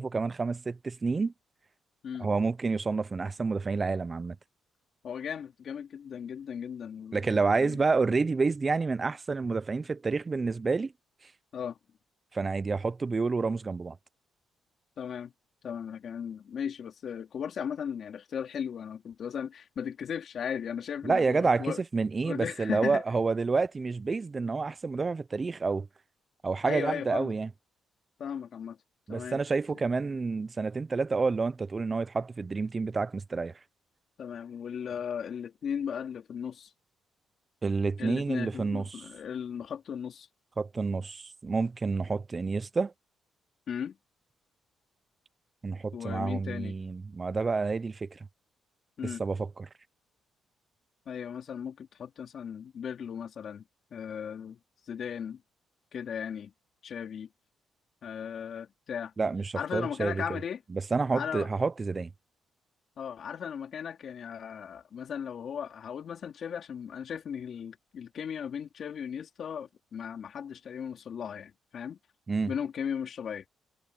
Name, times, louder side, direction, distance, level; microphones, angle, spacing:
voice 1, 0.0-1.3 2.2-4.4 7.1-10.9 12.3-14.0 21.0-25.9 26.4-27.5 29.1-33.5 37.6-39.0 40.6-42.9 45.6-48.2 49.0-49.7 59.2-60.4 60.7-62.1 72.3-72.5, right 4 dB, 30° right, 0.4 m, -29 dB
voice 2, 5.0-7.8 11.5-11.8 15.0-15.3 15.6-21.8 22.2-23.0 26.6-27.3 28.2-28.8 29.1-29.4 34.2-36.7 38.0-40.3 43.7-44.0 45.9-46.7 49.0-49.2 51.0-53.6 53.9-54.6 54.9-55.4 55.9-56.5 56.8-57.3 58.0-59.1 59.5-60.6 61.1-61.5 63.0-72.0 72.5-73.4, left 8 dB, 60° left, 3.6 m, -36 dB
cardioid pair, 90°, 0 cm